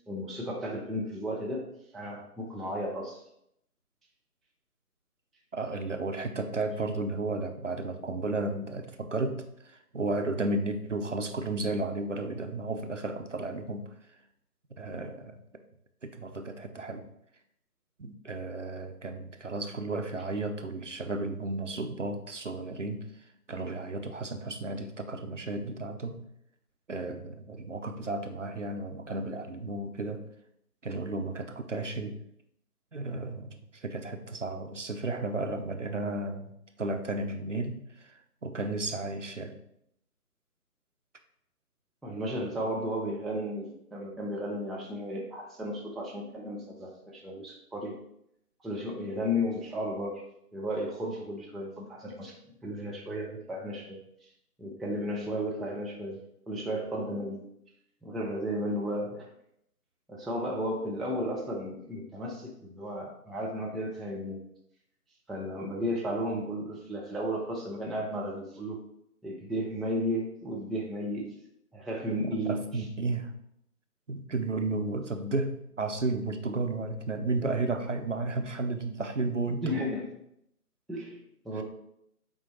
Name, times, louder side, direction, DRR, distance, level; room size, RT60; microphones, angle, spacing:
voice 1, 0.1-3.2 42.0-48.0 48.6-50.2 50.5-52.3 52.6-54.0 54.6-56.2 56.5-57.5 58.0-59.3 60.1-64.4 65.3-68.8 69.2-71.3 71.7-72.8 79.6-80.1 80.9-81.6, equal, ahead, -2 dB, 0.4 m, -34 dB
voice 2, 5.5-13.9 14.8-15.4 16.0-17.1 18.0-23.0 23.5-26.2 26.9-30.2 30.8-32.2 32.9-39.6 72.5-73.3 74.1-79.6, right 2 dB, 50° right, 7 dB, 0.7 m, -33 dB
7.6 x 4.4 x 3.0 m, 0.76 s
figure-of-eight pair, 160°, 47 cm